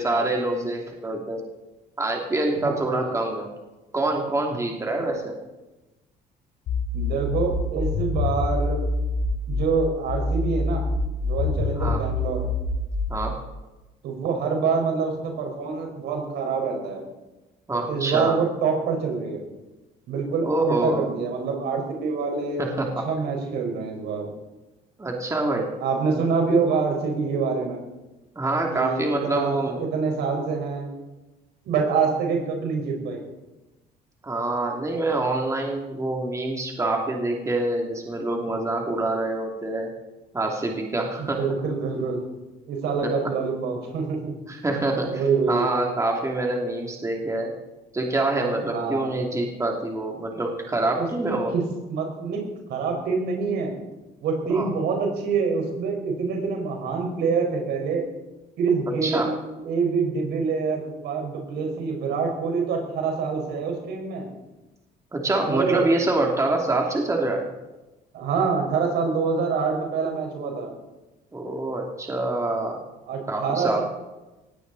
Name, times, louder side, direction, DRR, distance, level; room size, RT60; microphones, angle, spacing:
voice 1, 0.0-1.4 2.0-3.5 3.9-5.3 11.8-12.0 13.1-13.3 17.7-18.4 20.4-21.1 22.6-23.1 25.0-25.7 28.4-29.8 34.2-39.9 40.3-41.4 43.0-43.1 44.5-45.2 45.5-47.5 47.9-51.5 54.5-54.7 59.0-59.3 65.1-67.5 71.3-72.8 73.3-73.8, right 2 dB, 15° right, 1 dB, 2.7 m, -25 dB
sound 1, 6.7-9.7 10.1-13.1, left 3 dB, 70° left, 4.6 m, -26 dB
voice 2, 6.9-8.9 9.5-10.8 11.2-12.4 14.0-17.0 17.7-19.4 20.1-24.3 25.8-27.8 28.7-30.9 31.7-33.2 41.2-42.3 42.7-44.3 45.1-45.7 48.6-49.1 51.0-51.6 51.9-52.4 52.7-53.7 54.2-58.0 58.6-59.3 59.6-64.3 65.5-65.9 68.1-70.7 73.1-73.8, right 5 dB, 75° right, 2 dB, 5.0 m, -26 dB
19.5 x 16.5 x 4.1 m, 1.1 s
cardioid pair, 110°, 17 cm